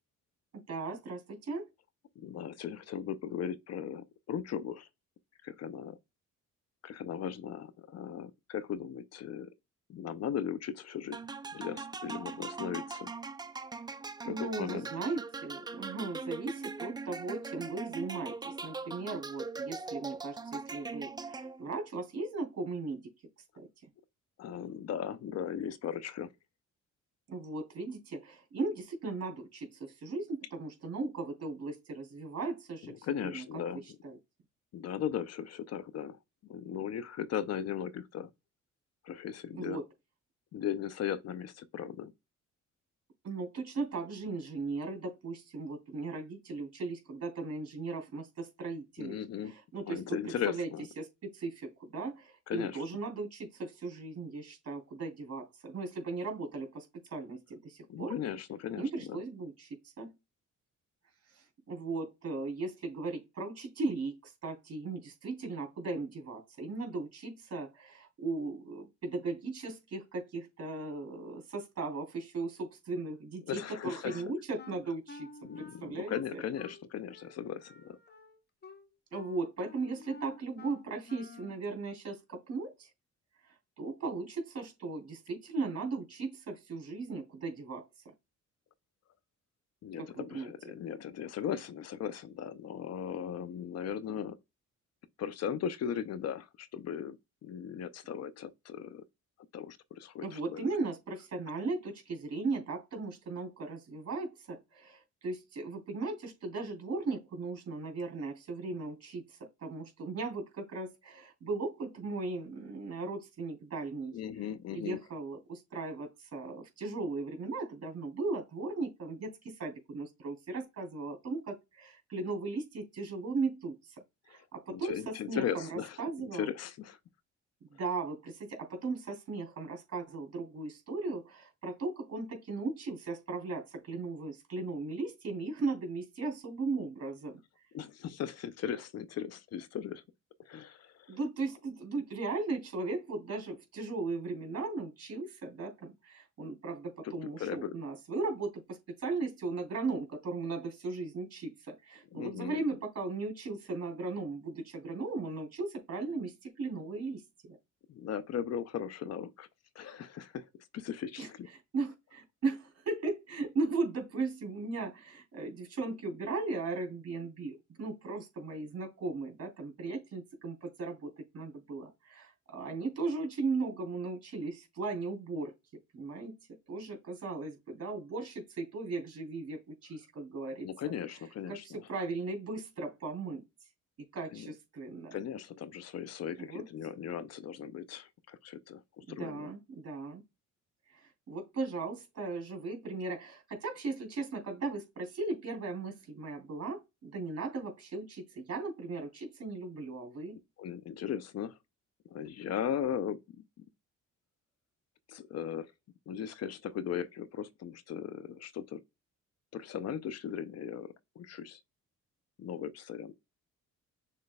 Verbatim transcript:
Да, здравствуйте. Да, сегодня хотел бы поговорить про про учебу, как она как она важна. А, как вы думаете, нам надо ли учиться всю жизнь или ос или можно остановиться в Ну, какой-то вы момент? знаете, мгм, зависит от того, чем вы занимаетесь. Например, вот если, мне кажется, если вы врач, у вас есть знакомые медики, кстати? А, да, да, есть парочка. Вот, видите, им действительно надо учиться всю жизнь, потому что наука в этой области развивается же Ну, все время, конечно, как вы да. считаете? Да-да-да, все всё так, да. Но у них это одна из немногих, да, профессий, где Вот. где не стоят на месте, правда. Ну, точно так же инженеры, допустим. Вот у меня родители учились когда-то на инженеров-мостостроителей. Мгм. Ну, то есть Инте вы представляете интересно. себе специфику, да? Им тоже Конечно. надо учиться всю жизнь, я считаю, куда деваться. Ну, если бы они работали по специальности до сих Ну, пор, конечно им конечно, да. пришлось бы учиться. Вот, э, если говорить про учителей, кстати, им действительно, а куда им деваться? Им надо учиться у э, педагогических каких-то э, составов, еще у собственных детей, которых они учат, надо учиться, Ну, коне представляете? конечно конечно, я согласен, да. Вот, поэтому если так любую профессию, наверное, сейчас копнуть, то получится, что действительно надо учиться всю жизнь, а куда деваться, Нет, как это вы п думаете? нет, это я согласен, я согласен, да. Но, наверное, с профессиональной точки зрения, да, чтобы не отставать от, э, от того, что происходит в Вот человеке. именно с профессиональной точки зрения, да, потому что наука развивается. То есть вы понимаете, что даже дворнику нужно, наверное, все время учиться, потому что у меня вот как раз был опыт, мой м, родственник дальний Мгм, мгм. приехал устраиваться в тяжелые времена, это давно было, дворником, в детский садик он устроился и рассказывал о том, как кленовые листья тяжело метутся. А потом Инте со инте смехом интересно, рассказывал, интересно. да, вы представляете, а потом со смехом рассказывал другую историю про то, как он таки научился справляться кленовые с кленовыми листьями, их надо мести особым образом. Интересная интересная история. Ну, то есть, тут тут реально человек вот даже в тяжелые времена научился, да, там. Он, правда, П п потом ушел прям на свою работу по специальности, он агроном, которому надо всю жизнь учиться. Но вот за Мгм. время, пока он не учился на агронома, будучи агрономом, он научился правильно мести кленовые листья. Да, приобрел хороший навык. Специфический. Ну, ну вот, допустим, у меня, э, девчонки убирали Airbnb, ну, просто мои знакомые, да, там приятельницы, кому подзаработать надо было. А Они тоже очень многому научились в плане уборки, понимаете? Тоже, казалось бы, да, уборщица и то век живи, век учись, как Ну, говорится. конечно Как все конечно. правильно и быстро помыть, и Коне качественно. конечно, там же свои свои какие-то Вот, нюа нюансы должны быть, как все это устроено. да, да. Вот, пожалуйста, живые примеры. Хотя вообще, если честно, когда вы спросили, первая мысль моя была: да не надо вообще учиться. Я, например, учиться не люблю, а вы? Ин интересно. А я, ц э, ну, здесь, конечно, такой двоякий вопрос, потому что, э, что-то с профессиональной точки зрения я учусь новое постоянно.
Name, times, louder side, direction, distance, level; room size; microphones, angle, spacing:
voice 1, 0.7-1.7 14.2-23.1 27.3-33.4 34.0-34.2 39.5-39.8 43.2-49.2 49.4-50.2 50.5-50.7 51.0-58.2 58.8-60.1 61.3-75.3 75.6-76.4 79.1-82.9 83.5-87.8 90.0-90.5 100.2-114.1 114.7-123.9 124.3-126.5 127.7-137.4 141.1-157.2 157.5-157.6 161.2-161.3 161.7-175.5 175.9-176.4 176.7-180.7 181.5-183.4 184.1-185.2 186.4-186.6 189.1-190.2 190.9-200.4, right 3 dB, 55° right, 2.9 m, -37 dB
voice 2, 2.2-4.9 5.4-6.0 6.8-9.5 9.9-11.2 11.5-13.1 14.2-14.9 24.4-26.3 32.8-33.8 34.7-36.2 36.5-38.3 39.0-39.8 40.5-42.1 49.0-49.5 49.9-50.9 52.5-52.8 57.9-59.2 73.5-74.2 75.4-78.0 89.8-94.4 95.2-97.2 97.4-99.0 99.5-100.6 114.1-115.0 124.7-127.0 137.7-140.0 140.5-141.2 147.4-147.7 152.1-152.6 157.9-159.5 159.8-160.5 160.7-161.5 180.6-181.9 184.3-184.5 185.1-189.5 200.6-201.6 202.1-203.6 205.1-205.7 206.1-208.8 209.5-211.6 212.4-213.1, left 9 dB, 60° left, 0.5 m, -37 dB
sound 1, 11.1-21.8, right 4 dB, 15° right, 0.4 m, -41 dB
Wind instrument woodwind instrument, 74.1-81.6, left 4 dB, 35° left, 0.9 m, -51 dB
6.5 x 3.0 x 2.3 m
cardioid pair, 90°, 30 cm